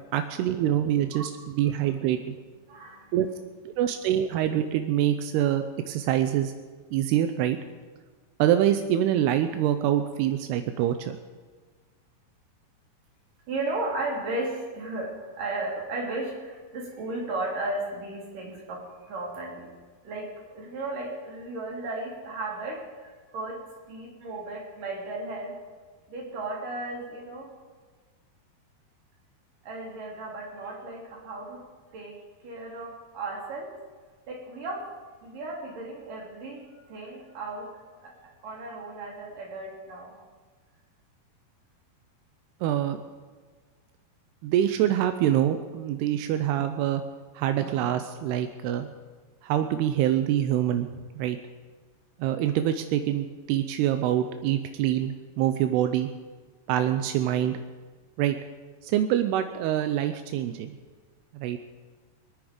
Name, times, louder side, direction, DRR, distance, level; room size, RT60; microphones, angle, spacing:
voice 1, 0.1-2.4 3.1-3.3 3.8-6.5 6.9-7.6 8.4-11.2 42.6-43.0 44.4-47.0 47.4-48.9 49.4-50.9 51.2-51.4 52.2-56.1 56.7-57.6 58.2-58.4 58.8-60.8 61.3-61.6, right 11 dB, 90° right, 8 dB, 2.7 m, -25 dB
voice 2, 2.7-3.2 13.5-19.7 20.0-25.6 26.1-27.5 29.6-31.6 31.9-33.7 34.3-34.9 35.2-37.7 38.0-38.1 38.4-40.1, right 2 dB, 55° right, -2 dB, 4.7 m, -35 dB
25.0 x 9.6 x 5.1 m, 1.4 s
omnidirectional pair, 4.6 m